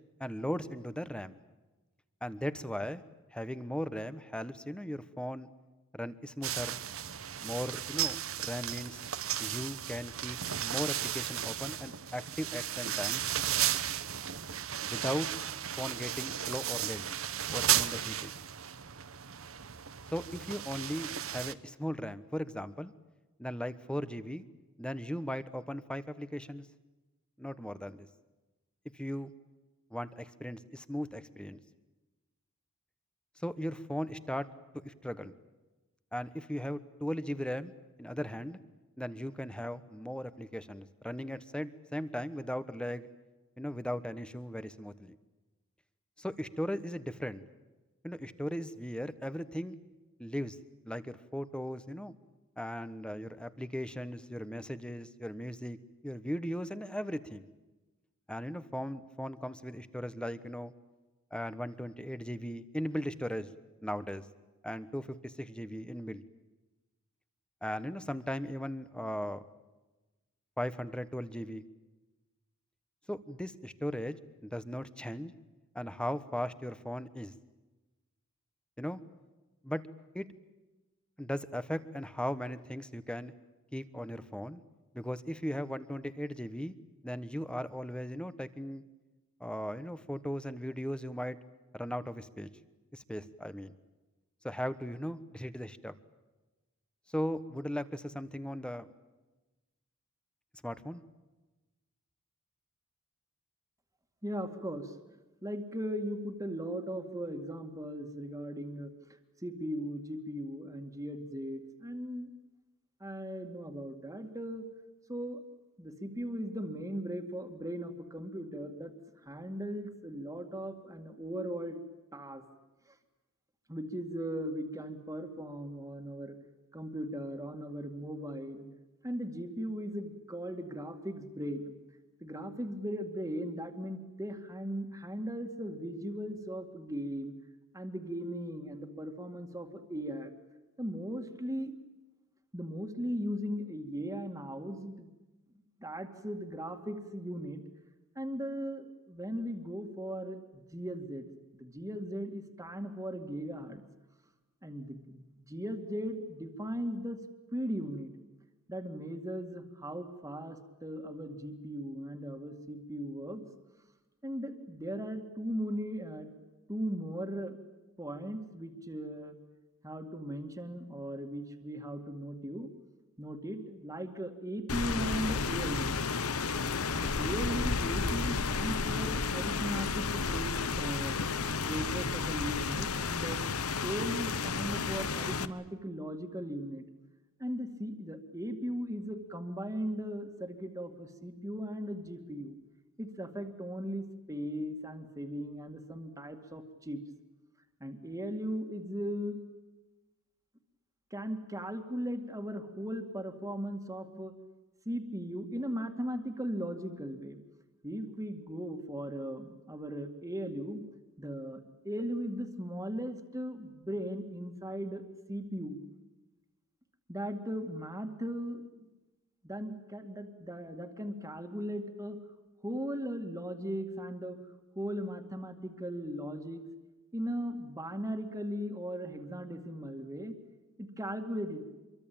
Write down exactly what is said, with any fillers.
and loads into the RAM. And that's why having more RAM helps you know your phone run smoother. More you know RAM means you can keep more application open and active at same time without phone getting slow or lazy working on the P C. So if you only have a small RAM, for example, then like four G B, then you might open five applications, not more than this. If you want experience, smooth experience. So your phone start to struggle. And if you have twelve G B RAM in other hand, then you can have more applications running at same same time without lag, you know, without an issue very smoothly. So storage is different. You know, storage is where everything lives, like your photos, you know, and uh, your applications, your messages, your music, your videos, and everything. And you know, phone phone comes with storage like you know, and one twenty-eight G B inbuilt storage nowadays, and two fifty-six G B inbuilt, and you know, sometime even uh, five hundred twelve G B. So this storage does not change and how fast your phone is, you know, but it does affect and how many things you can keep on your phone. Because if you have one twenty-eight G B, then you are always, you know, taking, uh, you know, photos and videos. You might run out of space. Space, I mean. So have to, you know, delete the stuff. So would you like to say something on the smartphone? Yeah, of course. Like uh, you put a lot of uh, examples regarding uh, C P U, G P U, and G H Zs, and I know about that. Uh, so the C P U is the main brain, for, brain of a computer that handles a lot of an overall task which is uh, we can perform on our computer on our mobile. And the gpu is called graphics brain. The graphics bra- brain, that means they hand, handles the visuals of game and the gaming and the performance of ai. The mostly the mostly using ai now, that's the graphics unit. And uh, when we go for G S Z, the G S Z is stand for gigahertz, and the G S Z defines the speed unit that measures how fast uh, our G P U and our C P U works. And there are two many, uh, two more points which uh, have to mention or which we have to note you note it, like uh, A P U and A L U. Really, A P U stands for arithmetic uh, processor unit, and A L U stands for arithmetic logical unit. And the, C, the A P U is a combined uh, circuit of a C P U and a G P U. It's affect only space and saving and some types of chips. And A L U is uh, can calculate our whole performance of uh, C P U in a mathematical logical way. If we go for uh, our A L U, the A L U is the smallest uh, brain inside C P U that uh, math uh, then can, that, that, that can calculate a whole uh, logics and uh, whole mathematical logics in a binarically or hexadecimal way. It calculates it.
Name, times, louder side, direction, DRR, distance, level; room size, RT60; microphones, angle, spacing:
voice 1, 0.2-1.4 2.2-3.0 3.3-5.5 5.9-6.8 7.4-9.0 9.4-13.2 14.8-15.3 15.8-17.2 17.5-18.3 20.1-22.9 23.4-24.4 24.8-26.7 27.4-28.1 28.9-29.3 29.9-31.6 33.4-34.5 34.8-35.3 36.1-37.7 38.0-38.6 39.0-43.1 43.6-45.2 46.2-47.4 48.0-49.8 50.2-50.6 50.8-52.1 52.6-55.8 56.0-57.5 58.3-60.7 61.3-63.5 63.8-64.2 64.6-66.2 67.6-69.4 70.6-71.6 73.1-74.2 74.4-75.3 75.7-77.3 78.8-79.0 79.6-79.8 80.1-80.3 81.2-83.3 83.7-84.6 84.9-86.7 87.0-88.8 89.4-91.4 91.7-92.5 92.9-93.7 94.4-95.9 97.1-98.9 100.6-101.0, equal, 5° left, 13 dB, 1.2 m, -37 dB
sound 1, 6.4-21.5, right 11 dB, 65° right, 1.1 m, -34 dB
voice 2, 104.2-104.9 105.4-108.9 109.4-112.3 113.0-114.7 115.1-115.4 115.8-118.9 119.2-121.8 122.1-122.4 123.7-126.4 126.7-128.7 129.0-131.7 132.2-137.3 137.7-140.3 140.8-141.7 142.5-145.1 145.8-147.6 148.2-151.2 151.5-153.8 154.6-157.2 157.5-158.1 158.7-163.4 164.2-166.3 166.7-167.6 168.0-169.3 169.8-172.7 173.2-176.2 176.9-181.2 181.7-183.4 183.8-186.8 187.4-192.6 193.0-197.0 197.8-199.4 201.1-204.3 204.9-207.4 207.8-210.8 211.2-215.0 215.3-215.8 217.1-218.9 219.4-222.2 222.6-224.4 224.8-226.6 227.1-230.3 230.8-231.7, equal, 15° right, 5 dB, 2.2 m, -38 dB
Rain, 174.7-185.5, left 4 dB, 80° left, 1.1 m, -32 dB
26.5 x 23.5 x 8.8 m, 1.1 s
head